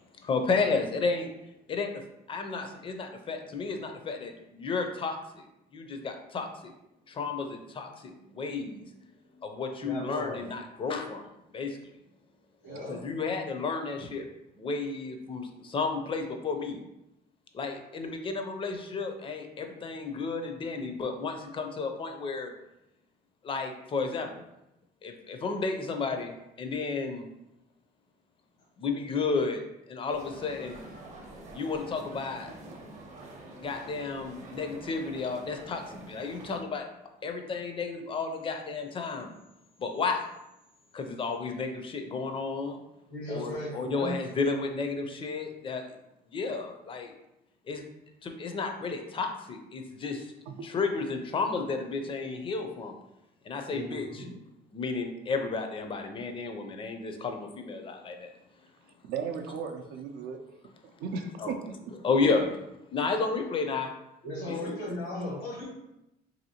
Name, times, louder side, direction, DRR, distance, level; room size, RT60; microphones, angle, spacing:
voice 1, 0.2-1.3 1.7-2.0 2.3-5.5 5.7-6.7 7.1-8.9 9.4-11.3 11.5-11.8 12.9-14.2 14.6-16.8 17.5-22.5 23.4-24.5 25.0-27.3 28.8-29.6 29.9-30.8 31.5-32.5 33.5-36.9 37.2-39.3 39.8-40.3 40.9-42.8 43.3-45.8 46.3-47.1 47.7-47.9 48.2-50.3 50.6-52.9 53.5-54.2 54.7-58.3 61.4-61.5 62.0-62.5 62.9-63.9 64.5-64.6, left 4 dB, 30° left, 5 dB, 0.4 m, -32 dB
voice 2, 9.8-10.5 12.6-13.0 43.1-44.2 52.0-52.1 53.7-54.3 64.2-65.6, left 1 dB, 85° left, -3 dB, 1.2 m, -37 dB
sound 1, 30.1-36.6, right 2 dB, 45° right, 0.7 m, -47 dB
voice 3, 59.1-60.4 61.0-62.1, right 5 dB, 75° right, 5 dB, 0.4 m, -36 dB
2.8 x 2.7 x 2.8 m, 0.89 s
cardioid pair, 110°, 17 cm